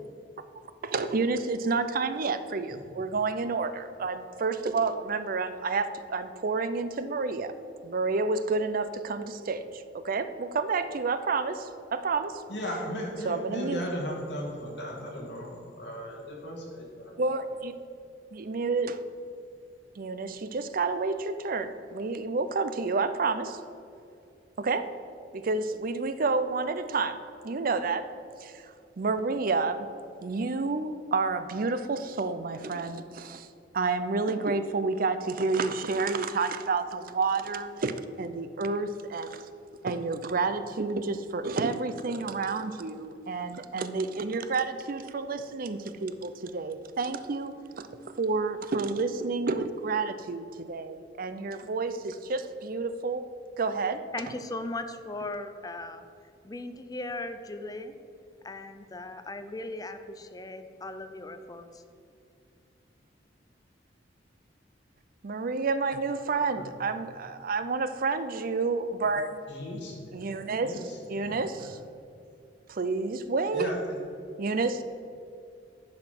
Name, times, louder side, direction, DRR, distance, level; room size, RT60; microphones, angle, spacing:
voice 1, 0.8-7.5 7.8-12.4 13.3-13.9 17.2-17.7 18.3-19.0 20.0-23.6 24.6-24.9 25.3-28.1 28.4-29.9 30.2-33.5 33.7-39.5 39.8-47.9 48.2-53.3 53.6-54.0 65.2-69.4 70.1-71.8 72.7-73.7 74.4-74.8, right 4 dB, 50° right, 11 dB, 0.5 m, -30 dB
voice 2, 12.5-17.1 69.5-70.0 70.4-71.0 71.2-71.7 73.5-74.0, equal, 70° left, -2 dB, 2.2 m, -36 dB
voice 3, 51.4-51.8 53.6-53.7 54.1-56.0 56.4-57.9 58.4-61.7, left 2 dB, 20° left, 9 dB, 0.5 m, -38 dB
10.5 x 5.0 x 6.0 m, 2.5 s
head